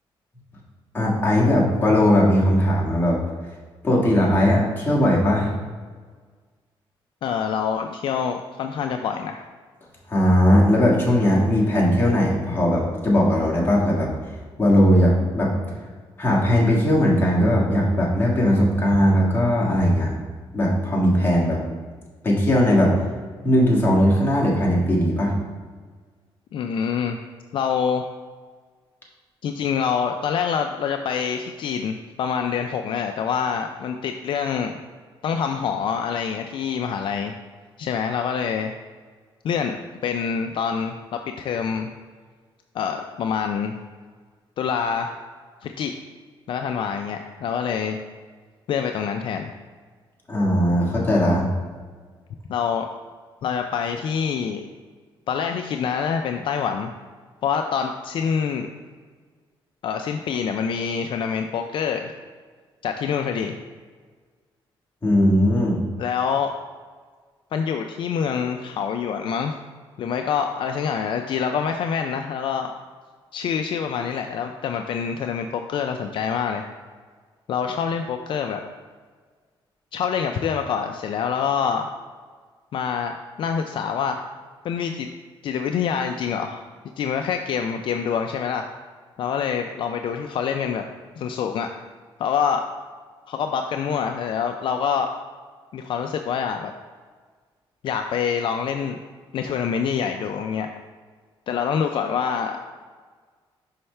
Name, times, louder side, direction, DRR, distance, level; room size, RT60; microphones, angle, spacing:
voice 1, 0.9-3.2 3.8-5.5 10.1-14.1 14.6-15.5 16.2-20.1 20.5-21.6 22.2-22.9 23.4-25.3 50.3-51.4 65.0-65.8, equal, 20° left, -4 dB, 1.6 m, -19 dB
voice 2, 7.2-9.4 26.5-27.3 27.5-28.1 29.4-34.8 35.2-37.3 37.8-38.7 39.4-39.8 40.0-41.9 42.7-43.8 44.6-45.1 45.6-45.9 46.5-48.0 48.7-49.5 52.5-52.9 53.4-54.6 55.3-56.9 57.4-58.7 59.8-62.1 62.8-63.6 66.0-66.6 67.5-69.5 70.0-72.7 73.3-76.6 77.5-78.6 79.9-81.9 82.7-84.2 84.6-85.1 85.4-86.6 87.0-88.7 89.2-90.9 91.2-91.7 92.2-92.7 93.3-95.2 95.7-96.7 97.8-99.0 99.3-100.7 101.5-102.6, left 7 dB, 60° left, 5 dB, 0.4 m, -26 dB
5.6 x 5.5 x 3.3 m, 1.5 s
cardioid pair, 125°, 9 cm